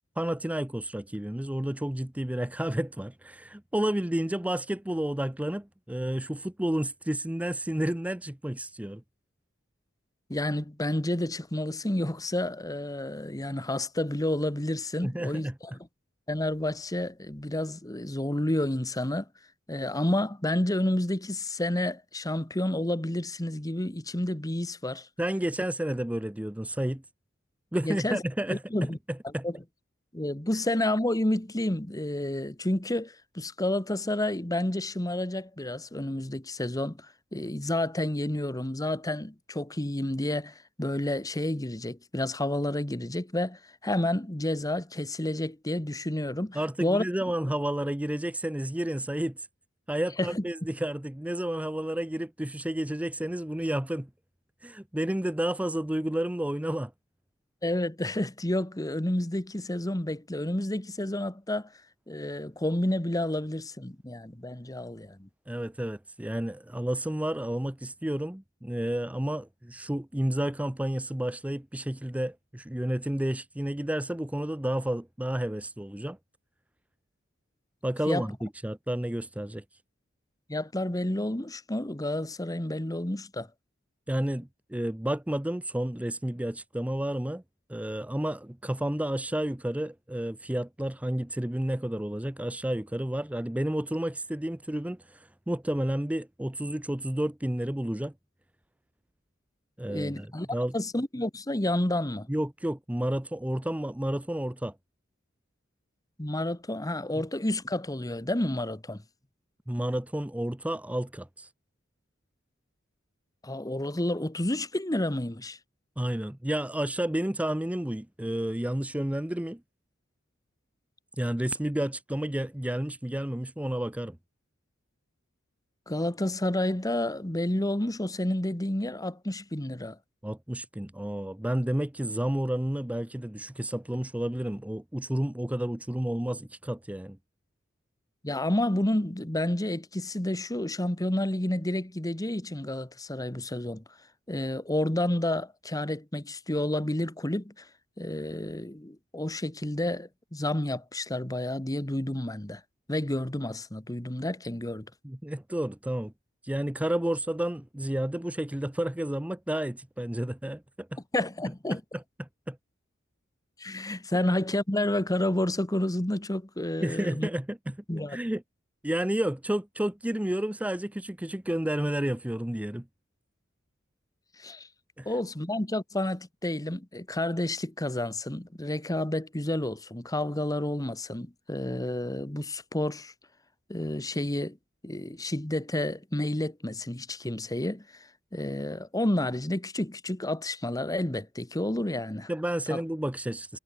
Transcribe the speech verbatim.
Panathinaikos rakibimiz. Orada çok ciddi bir rekabet var. Olabildiğince basketbola odaklanıp e, şu futbolun stresinden, sinirinden çıkmak istiyorum. Yani bence de çıkmalısın, yoksa e, yani hasta bile olabilirsin. O yüzden Fenerbahçe biraz zorluyor insanı. E, ama bence önümüzdeki sene şampiyon olabilirsiniz gibi içimde bir his var. Sen geçen sene de böyle diyordun Sait. Geçen sene bekiyordum. E, Bu sene ama ümitliyim. E, çünkü bu Galatasaray bence şımaracak biraz önümüzdeki sezon. E, zaten yeniyorum, zaten çok iyiyim diye böyle şeye girecek. Biraz havalara girecek ve hemen ceza kesilecek diye düşünüyorum. Artık Bu ne arada zaman havalara girecekseniz girin Sait. Hayattan bezdik artık. Ne zaman havalara girip düşüşe geçecekseniz bunu yapın. Benim de daha fazla duygularımla oynama. evet, evet, yok, önümüzdeki sezon bekle. Önümüzdeki sezon hatta e, kombine bile alabilirsin, yani bence al yani. Evet, evet, yani alasım var, almak istiyorum. Ee, ama şu imza kampanyası başlayıp bir şekilde şu yönetim değişikliğine giderse bu konuda daha fazla, daha hevesli olacağım. Bakalım Fiyat artık şartlar ne gösterecek. Fiyatlar belli olmuş mu? Galatasaray'ın belli olmuş da. Yani e, bakmadım son resmi bir açıklama var mı? E, ama kafamda aşağı yukarı e, fiyatlar hangi tribün ne kadar olacak aşağı yukarı var. Yani benim oturmak istediğim tribün muhtemelen bir otuz üç otuz dört binleri bulacak. E, E, ana Gal- arkası mı yoksa yandan mı? yok, yok, maraton orta ma- maraton orta. Maraton, ha, orta üst kat oluyor değil mi maraton? Maraton orta alt kat. Aa, oralar otuz üç bin lira mıymış? Aynen. Ya aşağı benim tahminim bu. E, yanlış yönlendirmeyeyim. Yani resmi bir açıklama gel- gelmiş mi gelmemiş mi ona bakarım. Galatasaray'da belli olmuş, o senin dediğin yer altmış bin lira. altmış bin. Aa, ben demek ki zam oranını belki de düşük hesaplamış olabilirim. O uçurum o kadar uçurum olmaz, iki kat yani. Ya ama bunun bence etkisi de şu: Şampiyonlar Ligi'ne direkt gideceği için Galatasaray bu sezon. Ee, oradan da kar etmek istiyor olabilir kulüp. Ee, O şekilde zam yapmışlar bayağı diye duydum ben de. Ve gördüm aslında. Duydum derken gördüm. Doğru, tamam. Yani kara borsadan ziyade bu şekilde para kazanmak daha etik bence de. Sen hakemler ve kara borsa konusunda çok e, var. Yani yok, çok çok girmiyorum, sadece küçük küçük göndermeler yapıyorum diyelim. Olsun, ben çok fanatik değilim. E, Kardeşlik kazansın, rekabet güzel olsun, kavgalar olmasın. E, bu spor e, şeyi e, şiddete meyletmesin hiç kimseyi. E, onun haricinde küçük küçük atışmalar elbette ki olur yani. İşte ben Tat senin bu bakış açısı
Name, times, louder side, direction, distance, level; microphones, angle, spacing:
voice 1, 0.2-9.0 15.0-15.8 25.2-27.0 27.7-29.5 46.5-49.5 49.9-54.1 54.6-56.9 65.5-76.2 77.8-79.6 84.1-87.4 87.7-98.1 99.8-100.7 102.3-104.8 107.2-107.3 109.7-111.5 116.0-119.6 121.1-124.2 130.2-137.2 155.0-156.1 156.4-161.0 161.7-161.8 162.2-162.6 166.8-167.8 168.1-168.4 168.8-172.9 175.0-175.1 192.3-193.6, right 1 dB, 5° right, 0.6 m, -31 dB
voice 2, 10.3-15.5 16.3-19.3 19.7-25.1 27.8-28.2 28.5-29.0 29.4-29.5 30.1-47.1 50.2-50.4 57.6-61.7 62.1-65.3 78.1-78.2 80.5-83.5 99.9-100.5 100.7-102.3 106.2-109.0 113.4-115.6 125.9-130.0 138.2-143.8 144.3-147.7 148.0-152.6 152.9-154.9 161.1-161.8 163.6-167.3 167.9-168.2 174.4-174.7 175.0-183.1 183.7-184.6 184.8-192.3 192.7-192.8, left 1 dB, 20° left, 1.5 m, -30 dB
head